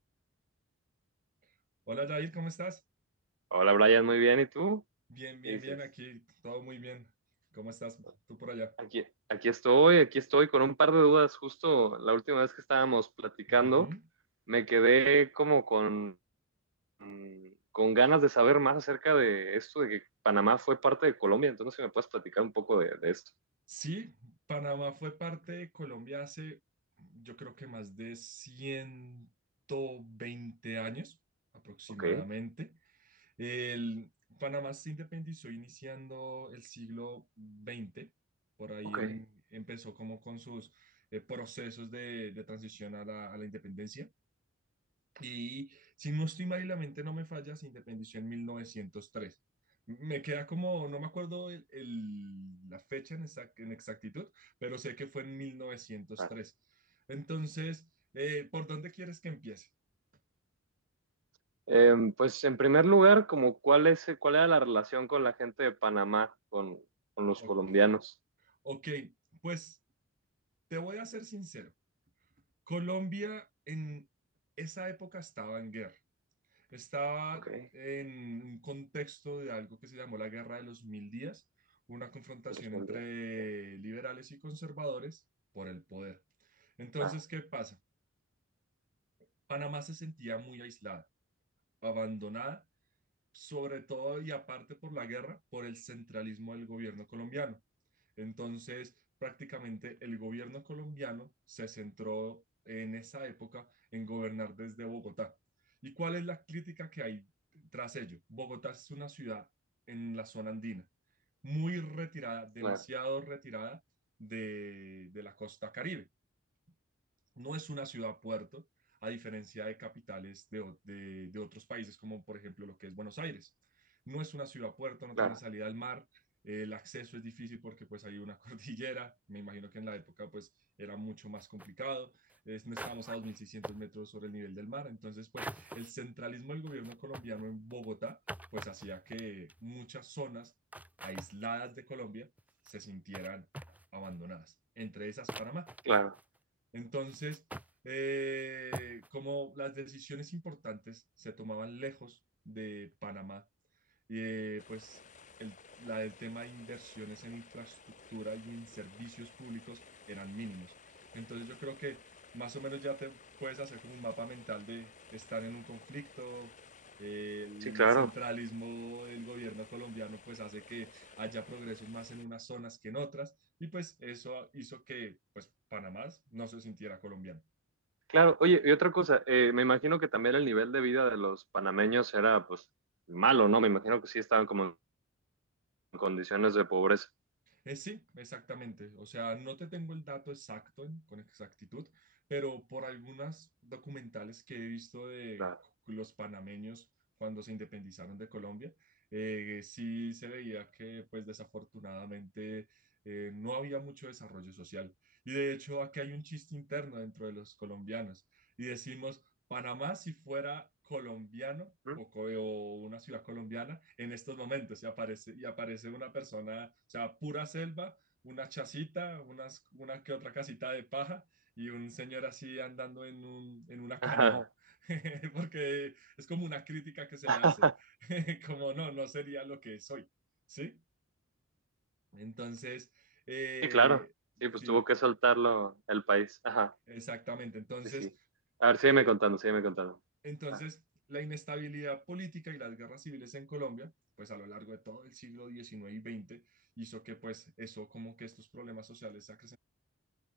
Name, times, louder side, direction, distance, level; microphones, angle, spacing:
voice 1, 1.9-2.8 5.1-7.1 7.5-8.0 8.3-8.8 13.5-14.0 23.7-26.6 27.0-29.3 29.7-31.2 31.6-38.1 38.6-44.1 45.2-49.3 49.9-56.5 57.1-57.9 58.1-59.7 67.4-67.5 68.6-69.1 69.4-69.8 70.7-71.7 72.7-74.1 74.6-76.0 76.7-81.4 81.9-85.2 85.5-86.2 86.8-87.8 89.5-91.1 91.8-92.6 93.3-97.6 98.2-98.9 99.2-105.4 105.8-107.3 107.7-109.5 109.9-110.9 111.4-113.8 114.2-116.1 117.4-118.6 119.0-123.5 124.1-126.1 126.4-130.5 130.8-132.1 132.5-138.2 138.5-140.5 141.0-142.3 142.7-143.5 143.9-145.7 146.7-147.4 147.8-152.2 152.5-153.4 154.1-155.0 155.4-157.8 158.1-160.7 161.1-162.0 162.3-166.5 167.0-173.3 173.6-177.4 187.7-191.9 192.3-195.5 195.9-196.9 197.2-198.7 199.1-202.7 203.1-204.9 205.3-208.2 208.6-209.2 209.5-218.0 218.2-221.2 221.6-224.4 224.8-227.7 228.1-230.1 230.5-230.8 232.1-232.9 233.3-234.1 234.6-234.8 236.9-238.1 238.8-239.1 240.2-240.8 241.1-243.9 244.2-246.4 246.8-249.6, right 2 dB, 45° right, 1.8 m, -41 dB
voice 2, 3.5-4.8 5.5-5.7 8.9-9.0 9.3-13.9 14.5-16.1 17.0-17.5 17.7-20.0 20.2-23.2 32.0-32.2 38.9-39.1 56.2-56.3 61.7-66.8 67.2-68.1 82.7-82.9 87.0-87.1 112.6-112.8 125.2-125.3 145.9-146.1 167.8-168.1 178.1-182.6 183.1-184.7 185.9-187.0 195.4-195.6 224.0-224.4 227.3-227.7 233.7-234.0 234.4-236.7 238.0-238.1 238.6-239.9, right 4 dB, 85° right, 1.0 m, -26 dB
soft impact, 131.4-131.7 132.3-132.4 132.8-133.4 133.6-133.8 135.4-135.9 136.7-139.6 140.4-140.5 140.7-141.3 142.4-142.7 143.1-143.3 143.5-144.2 144.8-144.9 145.3-146.4 147.1-147.7 148.4-148.5 148.7-149.1, right 1 dB, 10° right, 5.1 m, -45 dB
sound 1, 154.6-172.3, left 4 dB, 40° left, 4.5 m, -56 dB
head